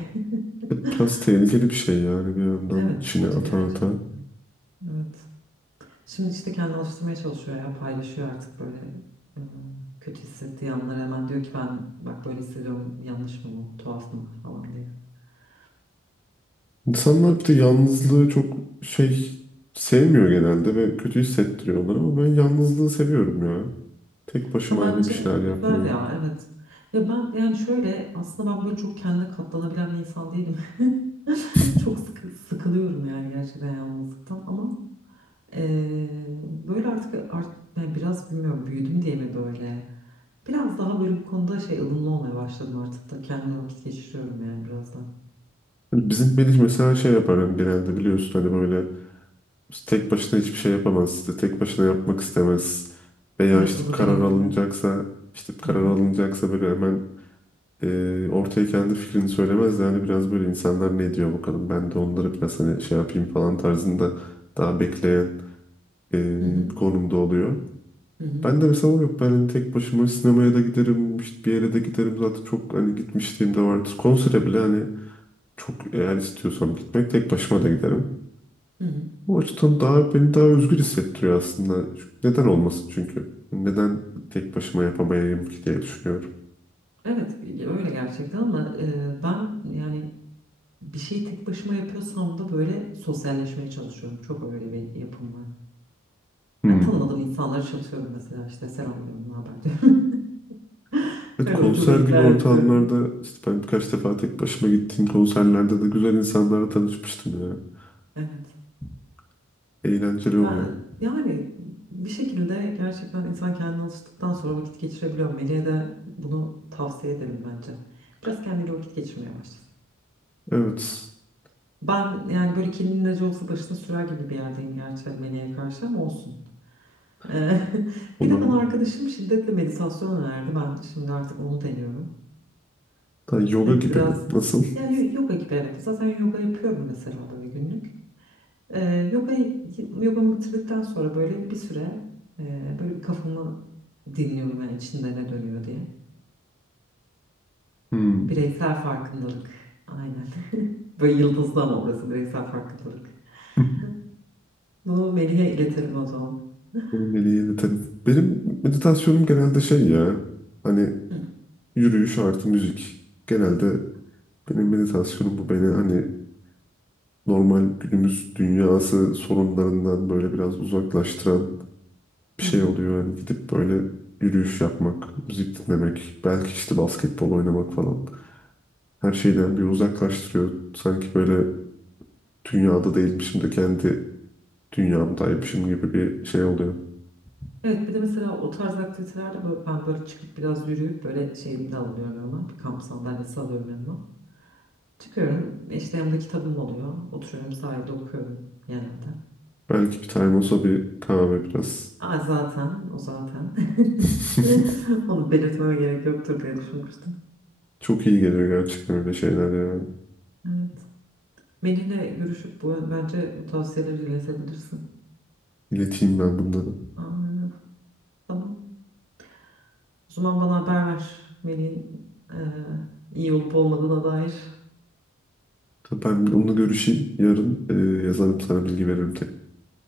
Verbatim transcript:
Biraz tehlikeli bir şey yani bir yandan Evet, içine bence de ata ata. gerçekten. Evet. Şimdi işte kendini alıştırmaya çalışıyor ya, paylaşıyor artık böyle e, kötü hissettiği anları hemen diyor ki ben bak böyle hissediyorum, yanlış mı bu, tuhaf mı falan diye. İnsanlar bir de yalnızlığı çok şey sevmiyor genelde ve kötü hissettiriyorlar ama ben yalnızlığı seviyorum ya. Tek Ya başımayla bir bence şeyler güzel yapmayı. ya, evet. Ya ben yani şöyle, aslında ben böyle çok kendine katlanabilen bir insan değilim. Çok sıkı, sıkılıyorum yani gerçekten yalnızlıktan, ama eee, böyle artık art, yani biraz bilmiyorum, büyüdüm diye mi böyle. Biraz daha böyle bu konuda şey, ılımlı olmaya başladım artık da, kendime vakit geçiriyorum yani biraz da. Hani bizim Melih mesela şey yapar hani genelde biliyorsun hani böyle işte tek başına hiçbir şey yapamaz. İşte tek başına yapmak istemez. Veya Evet, işte o bir da karar benim gibi. alınacaksa işte bir Hı karar hı. alınacaksa böyle hemen e, ortaya kendi fikrini söylemez de hani biraz böyle insanlar ne diyor bakalım ben de onları biraz hani şey yapayım falan tarzında daha bekleyen Hı hı. e, konumda oluyor. Hı hı. Ben de mesela o yok. Ben hani tek başıma sinemaya da giderim, işte bir yere de giderim. Zaten çok hani gitmişliğim de vardır. Konsere bile hani çok eğer istiyorsam gitmek tek başıma da giderim. Hı hı. O açıdan daha beni daha özgür hissettiriyor aslında. Neden olmasın çünkü? Neden tek başıma yapamayayım ki diye düşünüyorum. Evet, öyle gerçekten, ama e, ben yani bir şeyi tek başıma yapıyorsam da böyle sosyalleşmeye çalışıyorum. Çok öyle bir yapım var. Yani Hmm. tanımadığım insanları çatıyorum mesela, işte selamlıyorum, ne haber diyorum. Evet, Öyle konser gibi oturumlar yapıyorum. ortamlarda işte ben birkaç defa tek başıma gittiğim konserlerde de güzel insanlarla tanışmıştım ya. Evet. Eğlenceli oluyor. Ben yani bir şekilde gerçekten insan kendine alıştıktan sonra vakit geçirebiliyor. Melih'e de bunu tavsiye ederim bence. Biraz kendiyle vakit geçirmeye başlasın. Evet. Ben yani böyle kedinin nece olsa başına sürer gibi bir yerdeyim gerçi Melih'e karşı, ama olsun. Ee, Bir de bana Olan arkadaşım şiddetle meditasyon önerdi. Ben şimdi artık onu deniyorum. da yoga Evet, gibi mi? biraz Nasıl? yani yoga gibi, evet. Zaten yoga yapıyorum mesela böyle günlük. Ee, yoga, yogamı bitirdikten sonra böyle bir süre e, böyle bir kafamı dinliyorum, yani içinde ne dönüyor diye. Hmm. Bireysel farkındalık. Aynen. Böyle yıldızlı ama orası bireysel farkındalık. Bunu Melih'e iletirim o zaman. Melih'e iletelim. Benim meditasyonum genelde şey ya hani Hı. yürüyüş artı müzik. Genelde benim meditasyonum bu beni hani normal günümüz dünyası sorunlarından böyle biraz uzaklaştıran bir Hı şey hı. oluyor. Hani gidip böyle yürüyüş yapmak, müzik dinlemek, belki işte basketbol oynamak falan. Her şeyden bir uzaklaştırıyor. Sanki böyle dünyada değilmişim de kendi dünyamdaymışım gibi bir şey oluyor. Evet, bir de mesela o tarz aktivitelerde böyle, ben böyle çıkıp biraz yürüyüp böyle şeyimi de alıyorum yanıma. Bir kamp sandalyesi alıyorum yanıma. Çıkıyorum, işte yanımda kitabım oluyor. Oturuyorum, sahilde okuyorum genelde. Belki bir tane olsa bir kahve biraz. Aa, zaten o zaten. Onu belirtmeme gerek yoktur diye düşünmüştüm. Çok iyi geliyor gerçekten öyle şeyler yani. Evet. Melih'le görüşüp bu bence bu tavsiyeleri iletebilirsin. İleteyim ben bunları. Aa, tamam. O zaman bana haber ver. Melih'in eee, iyi olup olmadığına dair. Tabii ben onunla görüşeyim. Yarın e, yazarım sana bilgi veririm tek.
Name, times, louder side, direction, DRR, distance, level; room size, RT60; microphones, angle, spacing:
voice 1, 0.0-1.1 2.7-3.0 3.4-3.7 4.1-4.2 4.8-5.1 6.1-9.0 9.4-14.9 24.7-25.4 25.6-26.3 26.7-31.7 32.5-34.7 35.5-39.8 40.4-45.1 53.5-54.5 55.6-55.9 66.4-66.7 68.2-68.5 78.8-79.1 87.0-90.1 90.8-95.5 96.7-100.2 100.9-102.9 108.2-108.4 110.4-110.7 111.0-115.9 116.2-117.8 118.2-119.4 121.8-126.3 127.2-132.1 133.6-134.1 134.7-137.9 138.7-142.0 142.4-143.5 144.1-145.8 148.3-150.7 151.0-153.0 153.3-153.9 154.8-156.4 156.7-157.0 161.1-161.2 172.4-172.8 187.6-194.0 195.0-198.4 198.7-199.2 202.0-204.1 204.4-207.2 210.4-210.8 211.6-214.8 217.0-217.6 218.3-218.5 219.2-219.3 220.1-221.9 222.3-222.8 223.1-224.5, equal, 75° right, 0 dB, 6.1 m, -26 dB
voice 2, 1.0-4.0 16.9-18.5 18.8-19.3 19.7-23.7 24.3-25.9 31.5-31.8 45.9-48.9 49.7-52.8 53.4-55.0 55.6-57.0 57.8-64.3 64.6-65.3 66.1-67.6 68.4-74.9 75.6-78.1 79.3-81.9 82.2-83.2 83.5-84.0 84.3-86.2 96.6-96.9 101.6-107.6 108.8-108.9 109.8-110.7 120.5-121.1 128.2-128.5 133.3-134.7 147.9-148.3 153.6-153.7 156.9-160.2 160.6-161.0 161.8-162.9 163.3-163.8 164.5-166.1 167.3-171.5 172.4-173.8 174.2-178.0 179.0-181.5 182.4-184.0 184.7-186.7 199.7-201.9 207.8-209.9 215.7-216.7 225.9-229.2, equal, 10° left, 3 dB, 1.2 m, -21 dB
29.5 x 12.5 x 2.8 m, 0.70 s
head